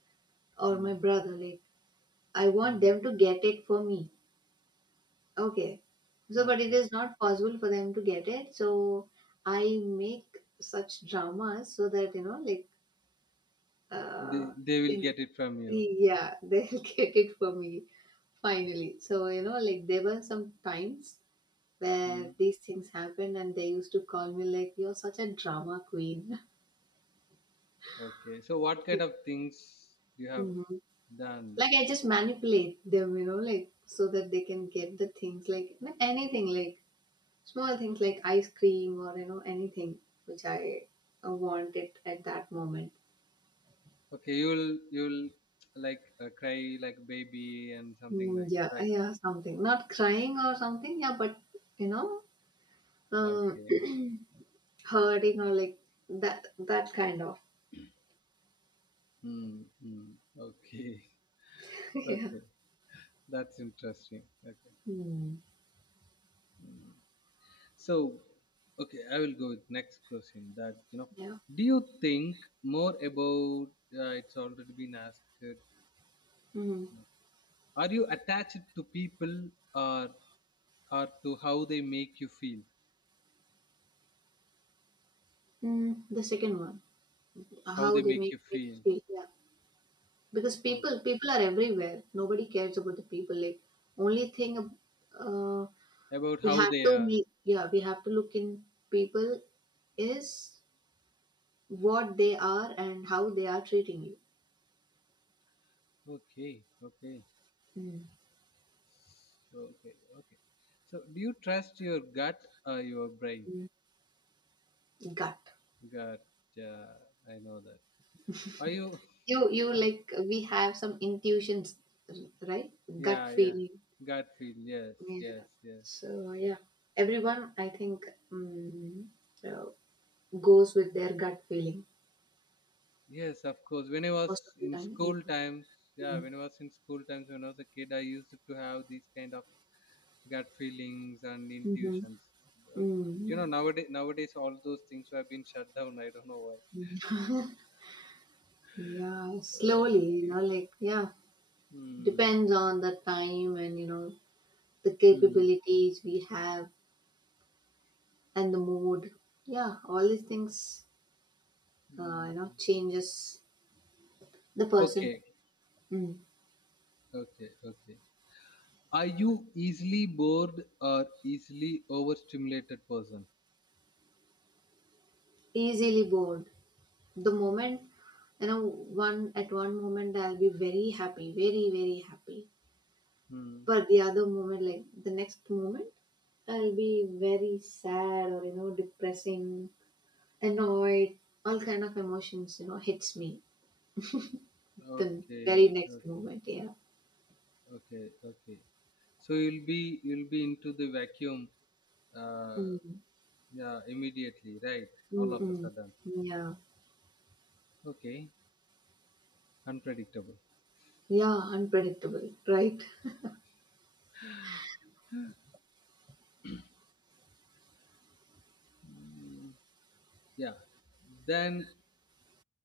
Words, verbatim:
or my brother. Like, I want them to get it for me. Okay. So, but it is not possible for them to get it. So, I make such dramas so that, you know, like, They, uh, they will in, get it from you. yeah, they'll get it for me finally. So, you know, like, there were some times where Mm. these things happened and they used to call me, like, you're such a drama queen. Okay. So what kind of things you have Mhm. done? Like, I just manipulate them, you know, like, so that they can get the things, like, anything, like, small things like ice cream or, you know, anything which I uh, want it at that moment. Okay, you'll you'll like uh, cry like a baby and something Mm, like that, yeah, right? yeah, something. Not crying or something, yeah, but, you know, um, Okay. hurting or like that, that kind of. Hmm. hmm. Okay. Yeah. Okay. That's interesting. Okay. Hmm. Hmm. So, okay, I will go with next question. That you know, Yeah. do you think more about? Uh, it's already been asked. Hmm. Are you attached to people or or to how they make you feel? Mm, the second one, How how they they make make you me feel? feel. Yeah. Because people Okay. people are everywhere, nobody cares about the people, like, only thing, uh, About we how have they to are. yeah, we have to look in people is what they are and how they are treating you. Okay. Okay. Mm. Okay. Okay. So, do you trust your gut or your brain? Mm. Gut. Gut. Yeah, I know that. Are you? You you like, we have some intuitions, right? Gut Yeah. Yeah. feeling. Gut feel. Yes. Yeah. Yes. Yes. So yeah, everyone, I think, mm, uh, goes with their gut feeling Yes, of course. When I most of was the in time. school Yeah. times, yeah, Mm. when I was in school times, when I was a kid, I used to have these kind of gut feelings and Mm-hmm. intuitions. But you know, Mm. nowadays, nowadays, all those things have been shut down. I don't know why. Yeah, slowly, you know, like, yeah, Hmm. depends on the time and, you know, the Hmm. capabilities we have and the mood. Yeah, all these things, uh, you know, Hmm. changes the person. Okay. Mm. Okay. Okay. Are you easily bored or easily overstimulated person? Easily bored. The moment, you know, one at one moment I'll be very happy, very, very happy. Hmm. But the other moment, like the next moment, I'll be very sad or, you know, depressing, annoyed, all kind of emotions, you know, hits me the very Okay. next Okay. moment. Yeah. Okay. Okay. So you'll be you'll be into the vacuum. Uh, Mm. yeah, immediately, right? All of a Mm-mm. sudden. Yeah. Okay. Unpredictable. Yeah, unpredictable, right? Mm, yeah. Then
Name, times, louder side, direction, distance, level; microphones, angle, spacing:
voice 1, 0.6-1.6 2.3-4.1 5.4-5.8 6.3-9.0 9.5-10.2 10.6-12.6 13.9-14.5 14.9-15.0 15.7-17.8 18.4-21.1 21.8-26.4 27.8-28.2 30.4-30.8 31.6-36.7 37.6-40.0 40.3-40.9 41.2-42.9 48.1-51.4 51.8-52.2 53.1-54.2 54.8-55.8 56.1-57.4 61.6-62.4 64.9-65.4 71.2-71.4 76.5-76.9 85.6-86.8 87.4-88.3 88.9-89.3 90.3-93.6 94.0-94.8 95.1-95.7 96.4-98.6 98.9-99.5 100.0-100.5 101.7-104.2 107.8-108.1 113.5-113.7 115.0-115.4 118.3-118.6 119.3-121.7 122.1-123.7 125.0-125.3 125.8-126.6 127.0-129.1 129.4-129.7 130.3-131.8 134.3-134.4 134.7-135.1 136.0-136.2 141.6-142.1 142.8-143.4 146.7-147.5 147.8-148.2 148.8-151.1 152.0-154.2 154.8-156.7 158.4-159.1 159.5-160.8 162.0-163.4 164.6-165.1 165.9-166.2 175.5-176.4 177.2-177.9 178.4-182.5 183.7-185.9 186.5-189.7 190.4-191.1 191.4-193.4 194.0-194.5 195.0-196.7 202.6-203.0 205.1-205.7 206.1-206.6 211.1-213.4 214.4-214.8, right 1 dB, 20° right, 1.9 m, -31 dB
voice 2, 6.4-6.8 14.2-15.8 22.1-22.3 28.0-29.9 30.2-30.6 31.1-31.6 44.1-45.3 45.8-48.9 53.2-53.7 57.7-57.9 59.2-61.1 61.4-61.8 62.0-62.4 62.9-64.5 66.6-66.9 67.4-68.2 68.8-71.1 71.5-75.1 75.4-75.6 76.9-77.0 77.8-80.2 80.9-82.6 87.7-88.2 88.5-88.8 90.7-90.8 96.1-97.1 106.1-107.2 109.5-110.2 110.9-113.5 115.8-116.2 116.6-117.8 118.6-119.1 119.7-119.8 123.0-123.5 124.0-125.8 133.1-135.6 136.0-139.4 140.3-142.2 142.7-142.8 143.3-147.0 148.6-149.1 149.5-149.9 150.2-150.3 151.7-152.2 155.1-155.4 161.9-162.6 164.8-165.2 167.1-168.0 168.3-168.6 168.9-173.2 183.3-183.7 194.8-196.0 197.7-198.6 199.3-201.5 202.1-202.8 203.5-204.9 205.2-205.9 207.8-208.3 209.7-210.4 214.1-214.6 215.1-215.3 216.4-216.7 218.8-219.6 220.4-220.6 221.0-221.7, left 2 dB, 45° left, 2.9 m, -36 dB
head